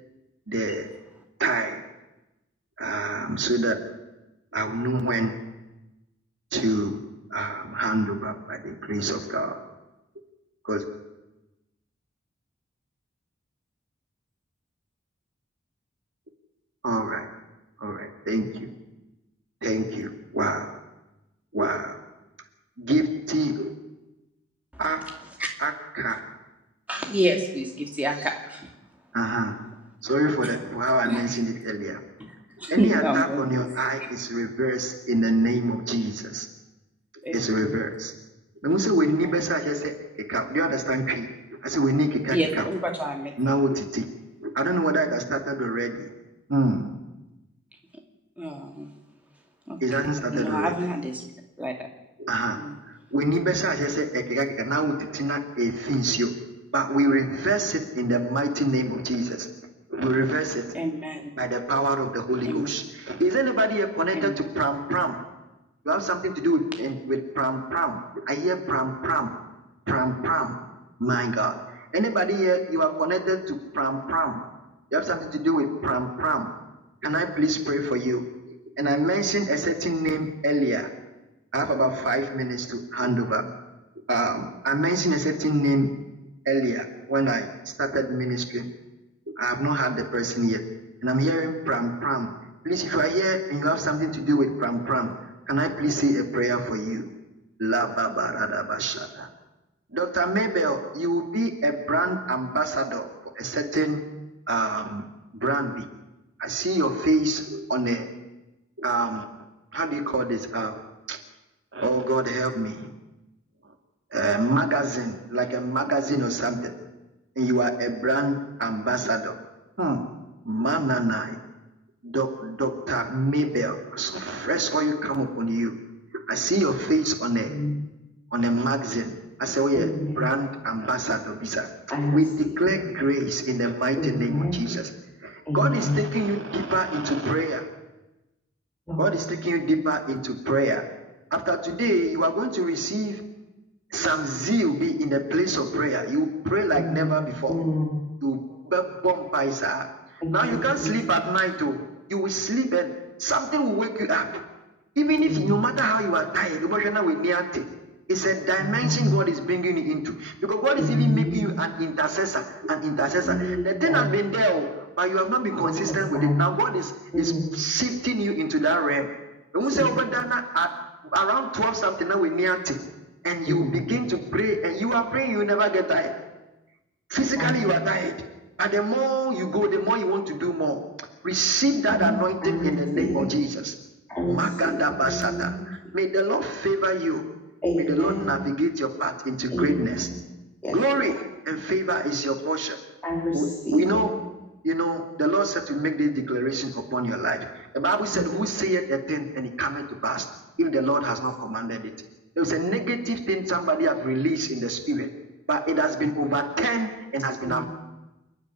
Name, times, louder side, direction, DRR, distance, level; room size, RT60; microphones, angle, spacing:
voice 1, 0.5-0.9 1.4-1.8 2.8-3.9 4.5-5.4 6.5-7.0 7.3-9.6 10.7-10.8 16.8-17.3 17.8-18.7 19.6-20.8 21.5-22.0 22.8-23.7 24.8-25.2 25.6-26.3 29.1-29.6 30.0-32.0 32.7-36.5 37.3-38.1 38.6-41.3 41.6-42.7 43.4-44.1 44.4-46.1 46.5-46.9 49.8-50.7 52.2-52.6 53.1-56.3 56.7-59.5 59.9-60.8 61.4-65.3 65.8-69.4 69.9-70.6 71.0-74.5 74.9-76.6 77.0-80.9 81.5-83.5 84.1-86.0 86.4-87.5 87.8-88.7 89.4-90.6 91.0-92.3 92.6-95.2 95.5-97.1 97.6-99.3 99.9-103.1 103.4-104.1 104.5-105.0 105.4-105.9 106.4-108.1 108.8-109.3 109.7-110.8 111.1-111.2 111.7-112.9 114.1-116.7 117.4-119.3 119.8-120.2 120.4-121.4 122.0-125.8 126.3-127.6 128.3-129.9 130.2-131.7 132.1-134.9 135.2-137.7 139.0-141.0 141.3-143.2 143.9-147.6 148.2-148.4 148.6-149.9 150.3-151.8 152.1-154.4 155.0-157.6 158.1-169.2 169.5-172.8 173.2-176.3 177.1-178.3 178.6-180.9 181.2-183.7 184.2-187.2 187.9-190.1 190.7-191.1 191.5-192.8 193.3-194.2 194.6-200.3 200.6-201.9 202.4-205.1 205.5-207.6, right 2 dB, 80° right, 5 dB, 2.6 m, -25 dB
voice 2, 26.9-28.7 30.4-30.6 31.0-31.4 32.2-33.7 34.0-34.1 37.2-37.8 39.1-39.4 42.3-43.5 48.4-48.9 49.7-51.2 51.6-51.9 52.5-52.7 60.7-61.3 62.4-62.7 64.1-64.4, equal, 10° right, 2 dB, 2.5 m, -29 dB
voice 3, 129.7-130.3 131.9-132.8 134.0-134.7 135.4-136.0 138.9-139.1 141.8-142.1 146.7-147.2 147.4-148.0 150.2-151.2 155.2-155.6 158.6-159.1 160.7-161.5 163.2-164.1 165.6-166.4 167.1-167.5 169.7-169.9 173.5-173.8 177.4-177.6 182.0-182.2 182.4-182.7 182.9-183.3 184.1-185.6 187.6-188.4 189.5-190.2 190.6-191.0 193.0-194.1 198.1-198.2 207.4-207.6, left 1 dB, 10° left, -3 dB, 3.2 m, -28 dB
28.5 x 9.6 x 9.9 m, 0.99 s
head